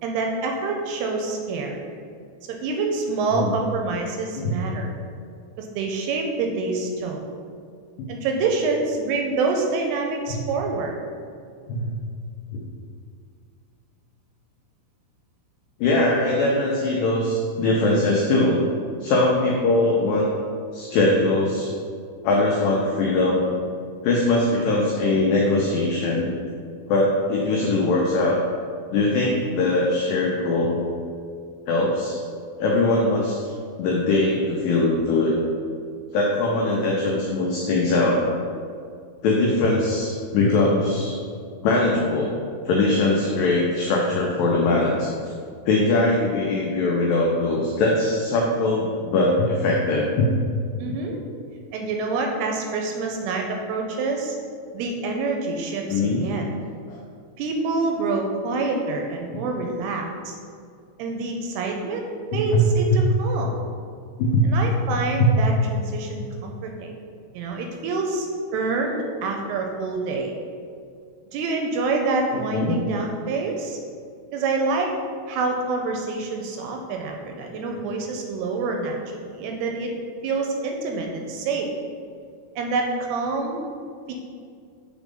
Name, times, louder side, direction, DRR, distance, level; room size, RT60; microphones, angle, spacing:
voice 1, 0.0-1.8 2.5-4.9 5.6-7.2 8.1-11.0 50.8-51.2 51.7-54.4 54.7-56.5 57.4-60.4 61.0-62.0 62.3-63.6 64.4-66.9 67.3-68.3 68.5-70.3 71.3-73.8 74.3-74.9 75.3-79.9 80.2-81.7 82.6-83.6 84.1-84.2, right 3 dB, 85° right, 2 dB, 2.5 m, -26 dB
voice 2, 15.8-18.6 19.0-20.3 20.7-21.7 22.2-23.4 24.0-26.3 26.9-28.4 28.9-30.8 31.7-32.2 32.6-33.5 33.8-35.4 36.1-38.2 39.2-41.2 41.6-42.4 42.7-45.1 45.7-50.3 55.9-56.2 56.9-57.0 59.3-59.4 62.3-62.6 64.2-64.5 72.5-72.8, left 2 dB, 90° left, -2 dB, 1.9 m, -21 dB
6.2 x 4.1 x 5.2 m, 2.3 s
omnidirectional pair, 4.9 m